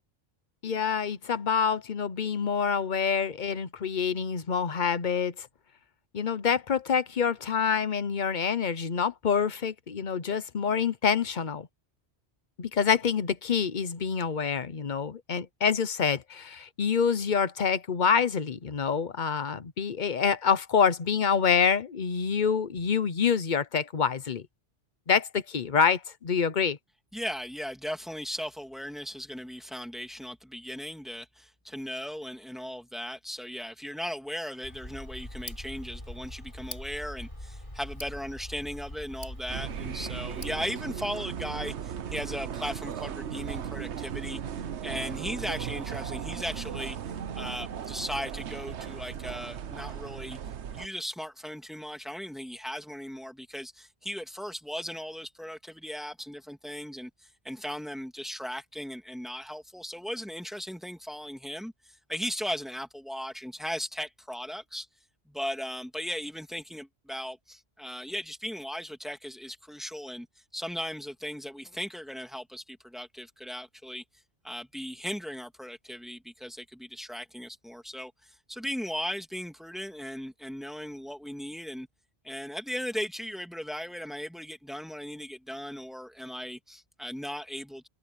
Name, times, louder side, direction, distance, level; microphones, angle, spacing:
voice 1, 0.6-5.5 6.1-11.7 12.6-24.4 25.1-26.8, left 6 dB, 45° left, 1.0 m, -26 dB
voice 2, 27.1-44.4 44.8-47.0 47.3-50.4 50.7-61.7 62.1-64.9 65.3-70.3 70.5-74.0 74.4-81.9 82.2-87.9, equal, ahead, 2.0 m, -37 dB
Tick, 34.6-40.7, left 1 dB, 30° left, 4.4 m, -42 dB
sound 1, 39.5-50.9, right 8 dB, 90° right, 1.1 m, -37 dB
omnidirectional pair, 1.1 m